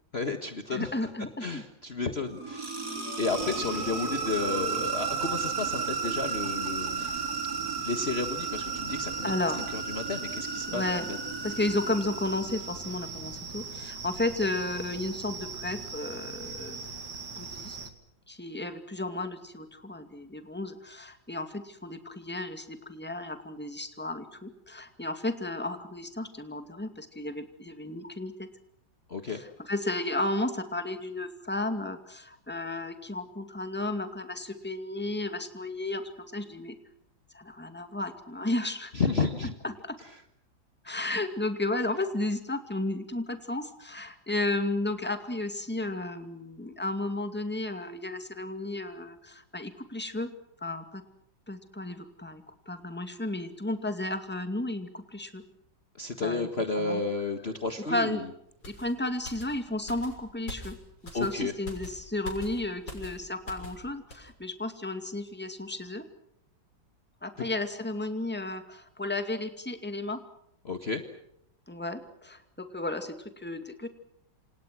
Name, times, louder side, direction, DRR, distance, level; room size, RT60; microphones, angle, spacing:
voice 1, 0.1-1.1 1.4-2.7 3.2-7.3 7.8-10.8 11.1-11.2 29.1-29.4 38.9-39.5 56.0-58.2 61.1-61.5 70.7-71.0, left 3 dB, 35° left, 6 dB, 1.8 m, -32 dB
voice 2, 0.7-1.6 7.0-7.3 9.2-9.7 10.7-11.1 11.4-16.9 17.3-17.8 18.3-28.5 29.3-36.8 37.3-38.9 39.6-40.0 40.8-50.3 50.6-51.0 51.5-55.4 56.2-56.5 56.7-57.0 57.9-58.2 58.6-60.8 61.0-66.0 67.2-70.2 71.7-73.9, left 2 dB, 5° left, 8 dB, 2.2 m, -33 dB
sound 1, 2.2-12.9, right 5 dB, 55° right, 3.9 m, -34 dB
country side soundscape with cicadas, 3.3-17.9, right 4 dB, 80° right, 3.1 m, -40 dB
sound 2, 58.6-63.8 64.1-64.3, left 1 dB, 70° left, 7.2 m, -44 dB
28.0 x 28.0 x 6.2 m, 0.77 s
omnidirectional pair, 2.0 m